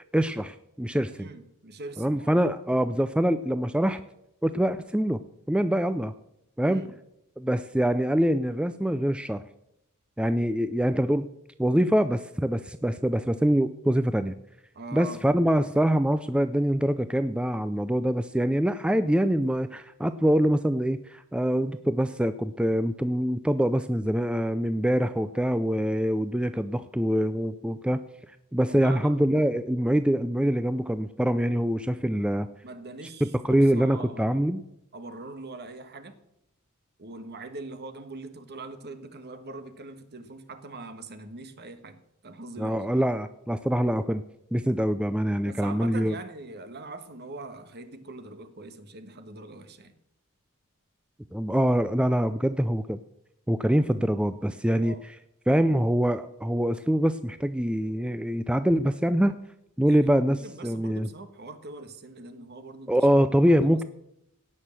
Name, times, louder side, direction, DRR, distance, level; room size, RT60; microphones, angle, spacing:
voice 1, 0.1-1.3 2.0-4.0 4.4-5.2 5.5-6.1 6.6-6.8 7.4-9.4 10.2-11.3 11.6-14.3 14.9-28.0 28.5-32.5 33.2-34.6 42.6-44.2 44.5-46.2 51.3-53.0 53.5-54.9 55.5-59.4 59.8-61.1 62.9-63.8, equal, 5° right, 11 dB, 0.4 m, -24 dB
voice 2, 1.1-2.4 6.6-6.9 14.7-15.2 28.6-29.2 32.6-34.5 34.9-36.2 37.0-42.0 42.2-43.1 45.4-50.0 54.8-55.0 59.8-63.8, right 2 dB, 50° right, 9 dB, 1.5 m, -42 dB
17.0 x 6.4 x 7.4 m, 0.81 s
head